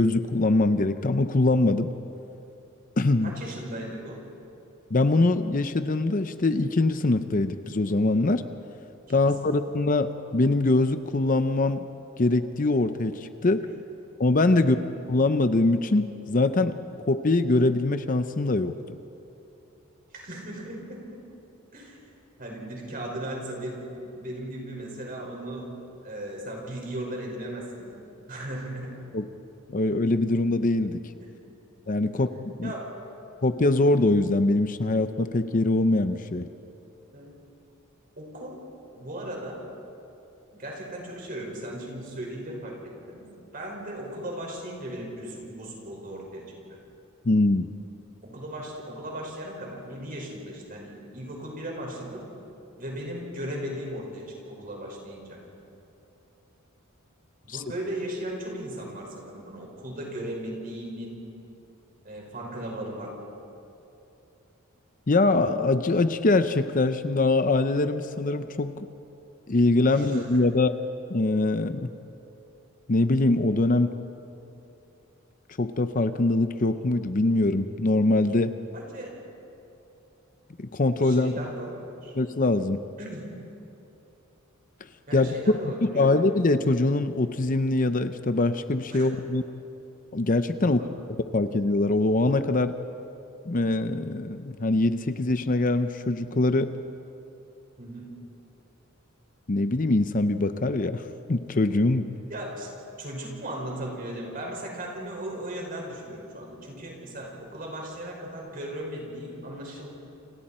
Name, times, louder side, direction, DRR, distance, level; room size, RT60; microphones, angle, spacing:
voice 1, 0.0-1.9 3.0-3.3 4.9-8.5 9.1-11.9 12.2-13.7 14.2-14.8 15.1-16.8 17.1-18.7 29.1-29.3 29.7-31.0 31.9-32.7 33.4-36.5 47.2-47.7 57.5-57.6 65.1-68.9 69.5-70.7 71.1-71.9 72.9-73.9 75.6-78.5 80.6-81.3 82.2-82.8 85.1-85.4 85.8-89.4 90.1-90.8 91.3-92.7 93.5-96.7 99.5-102.1, left 2 dB, 40° left, 10 dB, 0.7 m, -23 dB
voice 2, 3.2-4.2 9.2-9.5 13.6-13.7 14.6-14.9 20.1-21.2 21.7-22.0 22.4-29.0 32.6-32.9 37.1-37.3 38.2-38.6 38.9-39.7 40.5-42.8 43.1-46.4 46.7-46.8 48.2-52.3 52.8-55.4 57.4-61.2 62.0-63.2 69.9-70.4 78.7-79.2 81.0-82.1 83.0-83.3 85.1-86.2 88.9-89.1 90.6-90.9 97.8-98.1 102.3-102.7 103.0-109.9, right 1 dB, 45° right, -1 dB, 5.4 m, -37 dB
29.0 x 27.0 x 4.4 m, 2.9 s
head